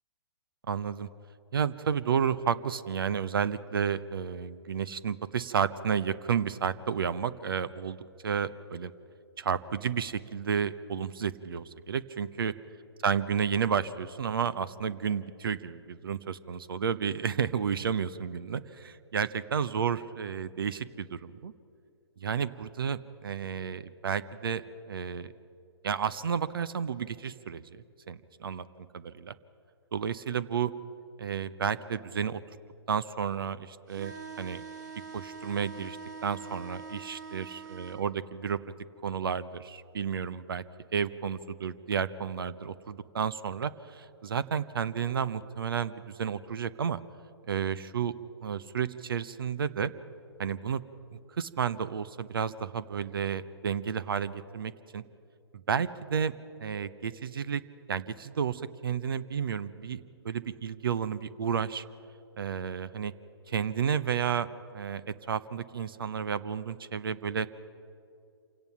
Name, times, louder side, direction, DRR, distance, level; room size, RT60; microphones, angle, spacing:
voice 1, 0.7-1.1 1.5-8.0 8.2-8.9 9.4-12.5 13.0-21.5 22.2-24.6 24.9-25.3 25.8-29.3 29.9-30.7 31.2-32.4 32.9-34.6 35.1-36.0 36.2-38.6 39.0-40.6 40.9-47.0 47.5-48.1 48.4-49.9 50.4-50.8 51.1-55.0 55.7-56.3 56.6-57.6 57.9-61.8 62.4-63.1 63.5-64.5 64.7-67.5, right 7 dB, 55° right, 15 dB, 0.7 m, -31 dB
sound 1, 33.9-38.0, right 5 dB, 40° right, 1.6 m, -43 dB
27.0 x 17.5 x 5.8 m, 2.6 s
figure-of-eight pair, 120°, 14 cm